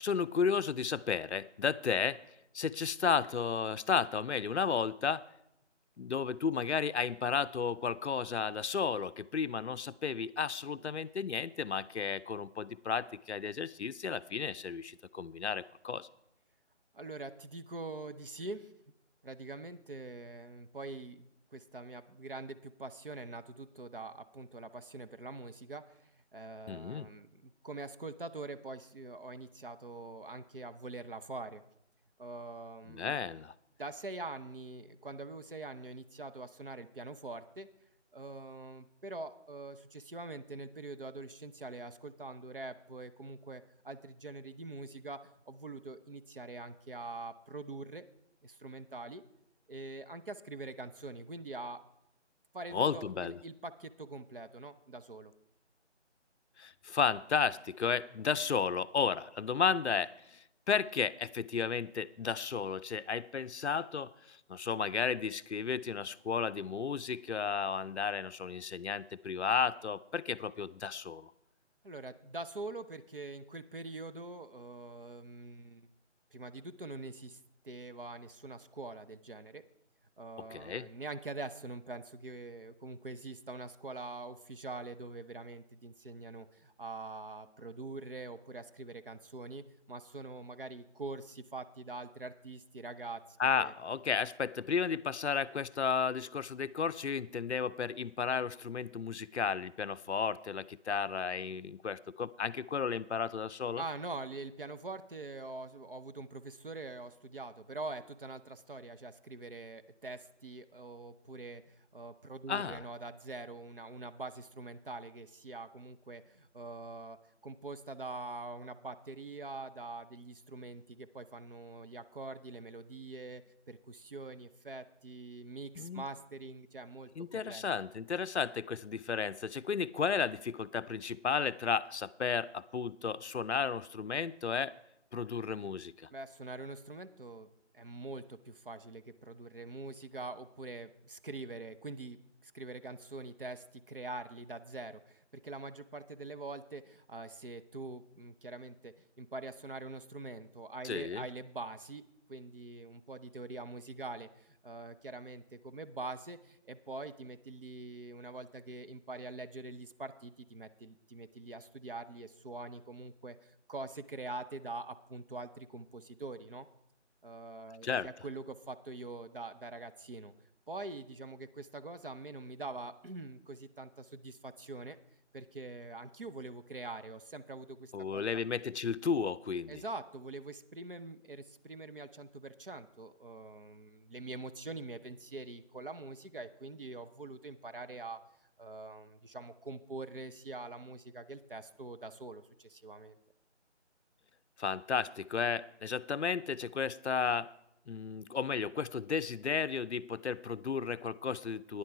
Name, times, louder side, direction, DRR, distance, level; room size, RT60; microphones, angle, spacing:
voice 1, 0.0-2.2 2.5-5.3 6.0-16.1 26.7-27.1 32.9-33.5 52.7-53.4 56.6-71.3 80.4-80.9 93.4-103.8 112.5-112.8 125.8-126.0 127.2-134.7 135.1-136.1 150.8-151.2 167.8-168.1 177.9-179.8 194.6-197.5 197.9-201.8, left 6 dB, 65° left, 16 dB, 0.5 m, -33 dB
voice 2, 16.9-18.7 19.2-31.6 32.2-33.2 33.8-37.7 38.1-45.2 45.5-48.0 48.4-49.2 49.7-51.8 52.5-55.3 71.8-75.9 76.3-77.4 77.6-79.6 80.2-93.7 103.8-117.2 117.4-127.6 136.1-152.0 152.3-166.7 167.2-170.3 170.7-175.0 175.3-178.4 179.7-188.2 188.6-193.2, right 3 dB, 50° right, 10 dB, 0.7 m, -44 dB
11.5 x 9.9 x 4.6 m, 0.79 s
figure-of-eight pair, 165°, 36 cm